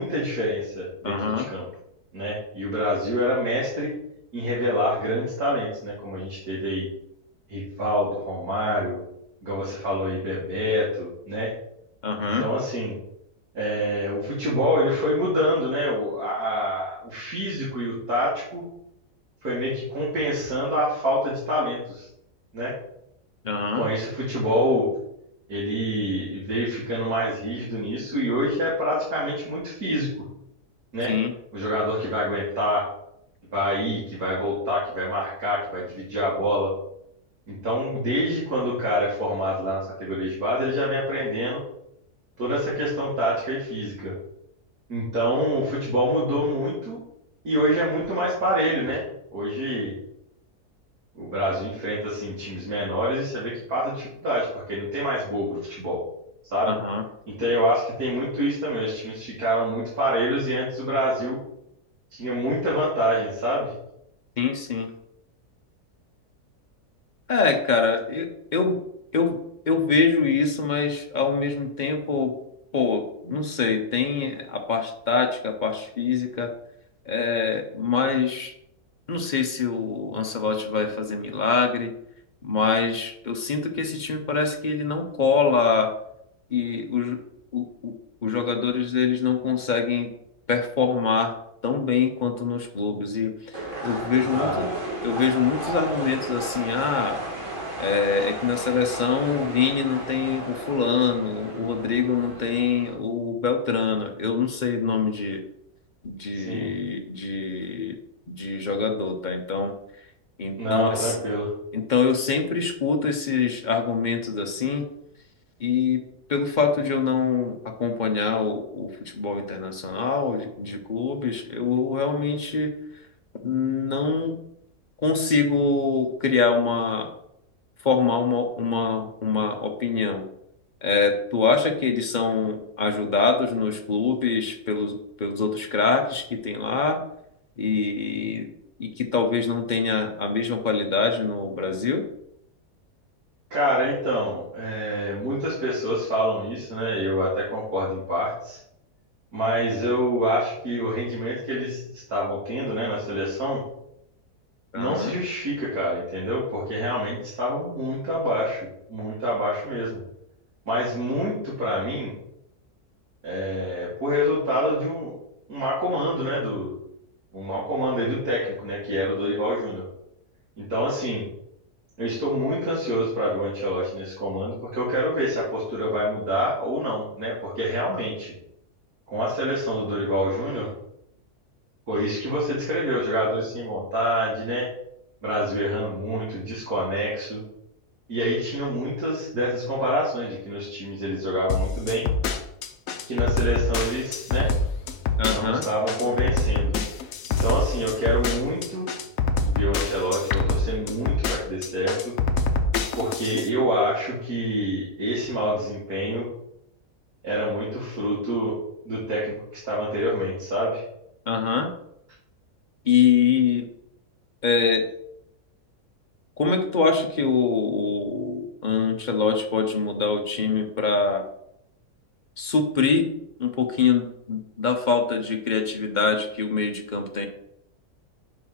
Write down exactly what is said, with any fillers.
muita diferença dentro uhum. de campo, né? E o Brasil era mestre em revelar grandes talentos, né? Como a gente teve aí Rivaldo, Romário, igual você falou aí, Bebeto, né? Uhum. Então, assim, é, o futebol ele foi mudando, né? O, a, o físico e o tático foi meio que compensando a falta de talentos, né? Uhum. Com isso, o futebol ele veio ficando mais rígido nisso e hoje é praticamente muito físico, né? Sim. O jogador que vai aguentar, que vai ir, que vai voltar, que vai marcar, que vai dividir a bola. Então, desde quando o cara é formado lá nas categorias de base, ele já vem aprendendo toda essa questão tática e física. Então, o futebol mudou muito e hoje é muito mais parelho, né? Hoje, o Brasil enfrenta assim, times menores e você vê que passa dificuldade, porque não tem mais bobo no futebol, sabe? Uhum. Então, eu acho que tem muito isso também. Os times ficaram muito parelhos e antes o Brasil tinha muita vantagem, sabe? Sim, sim. É, cara, eu, eu, eu, eu vejo isso, mas ao mesmo tempo, pô, não sei, tem a parte tática, a parte física, é, mas não sei se o Ancelotti vai fazer milagre, mas eu sinto que esse time parece que ele não cola e os, o, o, os jogadores eles não conseguem performar tão bem quanto nos clubes. E eu vejo, muito, eu vejo muitos argumentos assim, ah, é que na seleção o Vini não tem o fulano, o Rodrigo não tem o Beltrano. Eu não sei o nome de, de, de, de jogador, tá? Então, então, não, tranquilo. Então eu sempre escuto esses argumentos assim e pelo fato de eu não acompanhar o, o futebol internacional de, de clubes, eu realmente não consigo criar uma, formar uma, uma, uma opinião. É, tu acha que eles são ajudados nos clubes pelos, pelos outros craques que tem lá e, e que talvez não tenha a mesma qualidade no Brasil? Cara, então, é, muitas pessoas falam isso, né? Eu até concordo em partes, mas eu acho que o rendimento que eles estavam tendo, né, na seleção não se justifica, cara, entendeu? Porque realmente estavam muito abaixo, muito abaixo mesmo. Mas muito pra mim, é, por resultado de um, um mau comando, né? Do, um mau comando aí do técnico, né? Que era o Dorival Júnior. Então, assim, eu estou muito ansioso para ver o Ancelotti nesse comando, porque eu quero ver se a postura vai mudar ou não, né? Porque realmente, com a seleção do Dorival Júnior, foi isso que você descreveu, os jogadores sem vontade, né? Brasil errando muito, desconexo. E aí tinham muitas dessas comparações, de que nos times eles jogavam muito bem, que na seleção eles, né, uhum. não estavam convencendo. Então, assim, eu quero muito ver o Ancelotti, eu tô torcendo muito para que dê certo, porque eu acho que esse mau desempenho era muito fruto do técnico que estava anteriormente, sabe? Aham. Uhum. E é, como é que tu acha que o, o Ancelotti pode mudar o time para suprir um pouquinho da falta de criatividade que o meio de campo tem?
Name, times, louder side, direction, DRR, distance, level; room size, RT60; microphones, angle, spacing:
voice 1, 0.0-1.7 2.1-3.9 4.3-6.9 7.5-9.0 9.4-11.5 12.2-12.9 13.5-18.6 19.4-22.1 22.5-22.7 23.7-24.9 25.5-30.1 30.9-31.1 31.5-32.9 33.5-36.7 37.5-41.6 42.4-44.1 44.9-47.0 47.4-49.1 49.3-49.9 51.1-56.0 56.5-56.8 57.3-61.4 62.1-63.7 94.1-94.6 106.3-106.7 110.6-111.5 143.5-148.6 149.3-153.6 154.7-158.6 158.9-160.0 160.7-162.1 163.2-165.2 165.5-166.7 167.3-169.8 170.6-171.2 172.0-178.3 179.1-180.7 181.9-184.7 185.2-187.4 188.1-192.1 193.1-194.5 195.3-196.8 197.3-198.9 199.4-202.2 203.0-206.3 207.2-208.5 208.8-210.8, equal, 70° right, -7 dB, 2.7 m, -26 dB
voice 2, 1.0-1.5 12.0-12.5 23.4-23.9 31.1-31.3 56.6-57.0 64.4-64.9 67.3-68.8 69.1-69.4 69.7-72.4 72.7-76.5 77.1-78.5 79.1-81.9 82.4-85.9 86.5-87.2 87.5-87.9 88.2-90.1 90.5-91.3 91.6-94.7 95.0-97.2 97.8-105.4 106.0-108.0 108.3-109.7 110.4-111.2 111.7-114.9 115.6-116.0 116.3-122.7 123.4-124.3 125.0-127.1 127.8-130.3 130.8-137.0 137.6-138.5 138.8-142.0 154.7-155.2 195.2-195.6 211.3-211.7 212.9-213.7 214.4-214.8 216.4-221.2 222.4-223.1 223.4-227.3, left 5 dB, 40° left, 4 dB, 0.7 m, -24 dB
sound 1, 93.5-102.9, right 1 dB, 35° right, 2.1 m, -34 dB
sound 2, 191.5-203.5, left 3 dB, 65° left, 1.0 m, -24 dB
6.0 x 4.8 x 5.6 m, 0.77 s
omnidirectional pair, 1.7 m